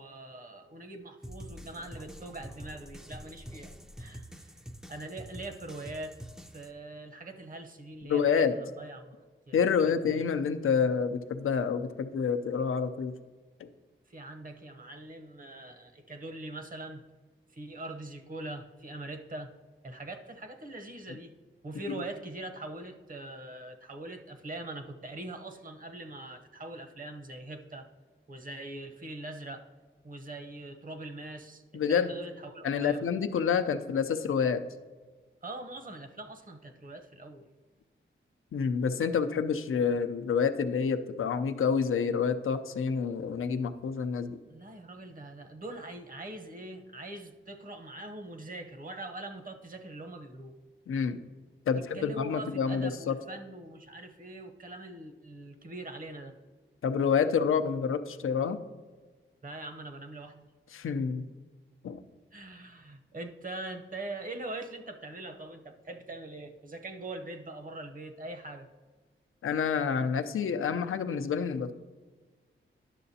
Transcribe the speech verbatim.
ونجيب محفوظ والجماعه اللي بتوجع الدماغ دي لا ماليش فيها. انا ليا في روايات، في الحاجات الهلس دي اللي هي روايات بتضيع ايه الروايات يا ايمن اللي انت بتحبها او بتحب تقراها على طول؟ في عندك يا معلم إيكادولي مثلا، في أرض زيكولا، في أماريتا، الحاجات الحاجات اللذيذة دي. وفي روايات كتيرة اتحولت اتحولت أفلام، أنا كنت قاريها أصلا قبل ما تتحول أفلام، زي هيبتا وزي الفيل الأزرق وزي تراب الماس، التلاتة دول بجد اتحولوا يعني أفلام. الافلام دي كلها كانت في الاساس روايات؟ اه معظم الأفلام أصلا كانت روايات في الأول. مم. بس انت بتحبش الروايات اللي هي بتبقى عميقة أوي زي روايات طه حسين ونجيب محفوظ والناس دي؟ لا يا راجل، ده ده دول عاي... عايز ايه؟ عايز تقرأ معاهم وتذاكر ورقة وقلم وتقعد تذاكر اللي هم بيقولوه. امم انت بتحب بيتكلموا العامة بقى في تبقى الأدب مبسطة؟ والفن ومش عارف ايه والكلام ال- الكبير علينا ده. طب روايات الرعب مجربتش تقراها؟ لا يا عم، انا بنام لوحدي. انت انت ايه الهوايات اللي انت بتعملها؟ طب انت بتحب تعمل ايه؟ اذا كان جوه البيت بقى بره البيت، اي حاجة. أنا عن نفسي أهم حاجة بالنسبة لي إني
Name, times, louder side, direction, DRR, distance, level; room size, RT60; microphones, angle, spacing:
voice 1, 0.0-4.6 4.9-6.2 6.5-9.1 9.5-10.2 14.1-17.0 17.5-19.5 19.8-21.3 21.6-27.9 28.3-29.7 30.0-33.0 35.4-37.5 44.5-50.6 51.8-56.3 59.4-60.4 62.3-68.7, right 2 dB, 40° right, 6 dB, 0.9 m, -42 dB
sound 1, 1.2-6.7, equal, 5° right, 0.4 m, -46 dB
voice 2, 8.1-8.6 9.5-13.1 13.6-13.7 31.7-32.1 32.6-34.6 38.5-44.4 50.9-51.2 51.7-53.1 56.8-58.6 60.7-61.2 61.8-62.0 69.4-71.7, left 6 dB, 90° left, 9 dB, 0.5 m, -28 dB
11.0 x 6.6 x 2.8 m, 1.4 s
wide cardioid pair, 100°, 21 cm